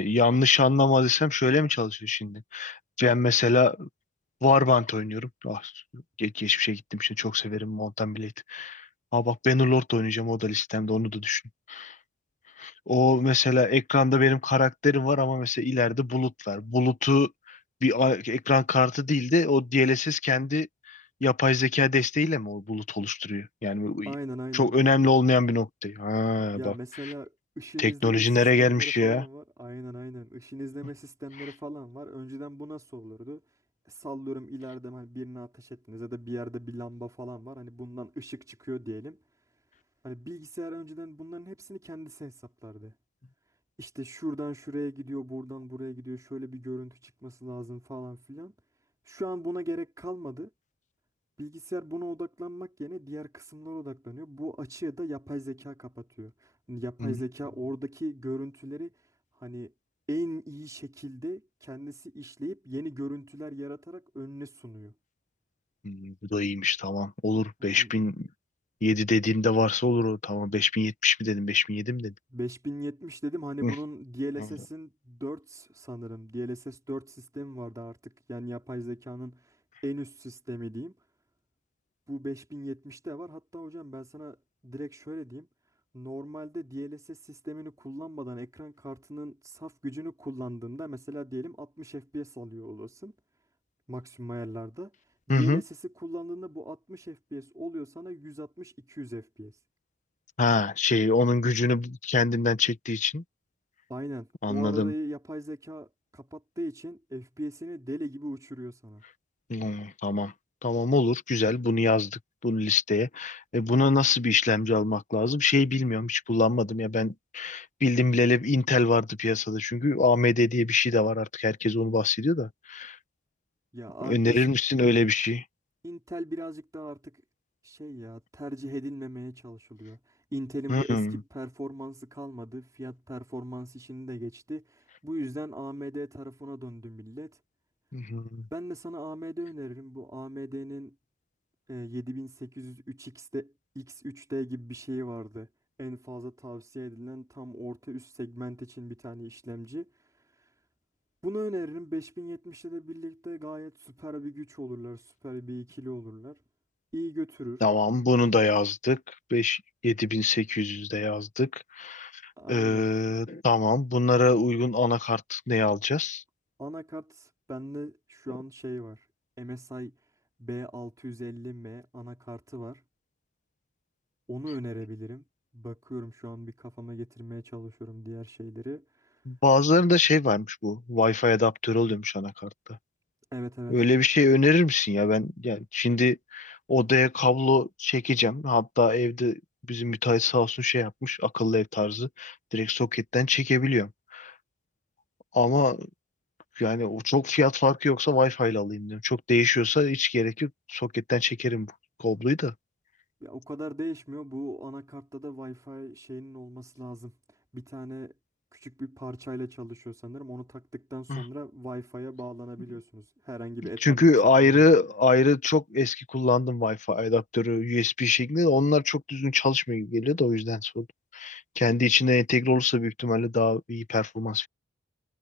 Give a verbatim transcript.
Yanlış anlamadıysam şöyle mi çalışıyor şimdi? Ben mesela Warband oynuyorum. Ah, ge- geçmişe gittim şimdi çok severim Mountain Blade. Aa bak Bannerlord da oynayacağım o da listemde onu da düşün. O mesela ekranda benim karakterim var ama mesela ileride Bulut var. Bulut'u bir a- ekran kartı değil de o D L S S kendi yapay zeka desteğiyle mi o Bulut oluşturuyor? Yani bu Aynen çok aynen. önemli olmayan bir nokta. Ha Ya bak mesela ışın izleme teknoloji nereye sistemleri gelmiş ya? falan var. Aynen aynen. Işın izleme sistemleri falan var. Önceden bu nasıl olurdu? E, Sallıyorum ileride hani birine ateş ettiniz ya da bir yerde bir lamba falan var. Hani bundan ışık çıkıyor diyelim. Hani bilgisayar önceden bunların hepsini kendisi hesaplardı. İşte şuradan şuraya gidiyor, buradan buraya gidiyor. Şöyle bir görüntü çıkması lazım falan filan. Şu an buna gerek kalmadı. Bilgisayar buna odaklanmak yerine diğer kısımlara odaklanıyor. Bu açığı da yapay zeka kapatıyor. Hani yapay Hı. zeka oradaki görüntüleri hani en iyi şekilde kendisi işleyip yeni görüntüler yaratarak önüne sunuyor. Hmm, bu da iyiymiş tamam. Olur Hani beş bin yedi dediğinde varsa olur o tamam. beş bin yetmiş mi dedim beş bin yedi mi dedim. beş bin yetmiş dedim hani Hı. bunun D L S S'in dört sanırım. D L S S dört sistemi vardı artık. Yani yapay zekanın en üst sistemi diyeyim. Bu beş bin yetmişte var. Hatta hocam ben sana direkt şöyle diyeyim. Normalde D L S S sistemini kullanmadan ekran kartının saf gücünü kullandığında mesela diyelim altmış F P S alıyor olasın maksimum ayarlarda. Hı hı. D L S S'i kullandığında bu altmış F P S oluyor sana yüz altmış iki yüz F P S. Ha şey onun gücünü kendinden çektiği için Aynen. O anladım. arayı yapay zeka kapattığı için F P S'ini deli gibi uçuruyor sana. Hmm, tamam. Tamam olur. Güzel. Bunu yazdık. Bunu listeye. E, buna nasıl bir işlemci almak lazım? Şey bilmiyorum. Hiç kullanmadım ya. Ben bildim bileli Intel vardı piyasada. Çünkü A M D diye bir şey de var artık. Herkes onu bahsediyor da. Ya artık Önerir misin öyle bir şey? Intel birazcık daha artık şey ya tercih edilmemeye çalışılıyor. Intel'in bu eski Hmm. performansı kalmadı. Fiyat performans işini de geçti. Bu yüzden A M D tarafına döndü millet. Hı hı. Ben de sana A M D öneririm. Bu A M D'nin e, yedi bin sekiz yüz üç X'de X üç D gibi bir şey vardı. En fazla tavsiye edilen tam orta üst segment için bir tane işlemci. Bunu öneririm. beş bin yetmişle de birlikte gayet süper bir güç olurlar. Süper bir ikili olurlar. İyi götürür. Tamam. Bunu da yazdık. beş, yedi bin sekiz yüz de yazdık. Aynen. Ee, tamam. Bunlara uygun anakart ne alacağız? Anakart bende şu an şey var. M S I B altı yüz elli M anakartı var. Onu önerebilirim. Bakıyorum şu an bir kafama getirmeye çalışıyorum diğer şeyleri. Bazılarında şey varmış bu. Wi-Fi adaptörü oluyormuş anakartta. Evet evet. Öyle bir şey önerir misin ya ben yani şimdi odaya kablo çekeceğim. Hatta evde bizim müteahhit sağ olsun şey yapmış akıllı ev tarzı direkt soketten çekebiliyorum. Ama yani o çok fiyat farkı yoksa Wi-Fi ile alayım diyorum. Çok değişiyorsa hiç gerek yok. Soketten çekerim bu kabloyu da. Ya o kadar değişmiyor. Bu anakartta da Wi-Fi şeyinin olması lazım. Bir tane küçük bir parçayla çalışıyor sanırım. Onu taktıktan sonra Wi-Fi'ye bağlanabiliyorsunuz. Herhangi bir Ethernet Çünkü çıktılarıyla. ayrı ayrı çok eski kullandım Wi-Fi adaptörü U S B şeklinde de onlar çok düzgün çalışmıyor gibi geliyor da o yüzden sordum. Kendi içinde entegre olursa büyük ihtimalle daha iyi performans.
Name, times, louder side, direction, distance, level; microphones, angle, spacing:
voice 1, 0.0-3.9 4.4-8.9 9.1-11.4 11.7-11.9 12.6-24.2 24.5-26.7 27.8-29.2 57.0-57.2 65.8-68.3 68.8-72.1 73.6-73.7 95.3-95.6 100.4-103.2 104.4-104.9 109.5-110.3 110.6-123.0 124.0-125.4 130.7-131.2 137.9-138.5 157.6-159.0 159.3-162.1 162.5-166.2 179.3-182.5 183.7-189.4 189.7-194.3 195.3-195.9 196.6-201.7 202.0-202.5 211.1-211.2 213.8-220.9 221.1-224.5, left 3 dB, 35° left, 0.9 m, -24 dB
voice 2, 24.0-24.8 26.5-33.4 33.9-39.2 40.0-42.9 43.8-48.5 49.0-50.5 51.4-58.9 59.3-59.7 60.1-64.9 67.8-67.9 72.3-81.0 82.1-84.4 84.6-85.5 85.9-93.1 93.9-94.9 95.3-99.6 103.9-109.0 123.7-124.4 125.8-127.2 127.6-137.4 138.5-140.9 141.7-145.5 145.8-150.5 151.2-156.4 156.9-157.6 162.4-162.8 166.6-169.1 169.4-169.9 170.4-172.8 174.3-175.3 175.5-179.2 183.3-183.8 203.2-208.1 208.5-214.1 214.4-214.6, equal, 15° right, 4.1 m, -38 dB
head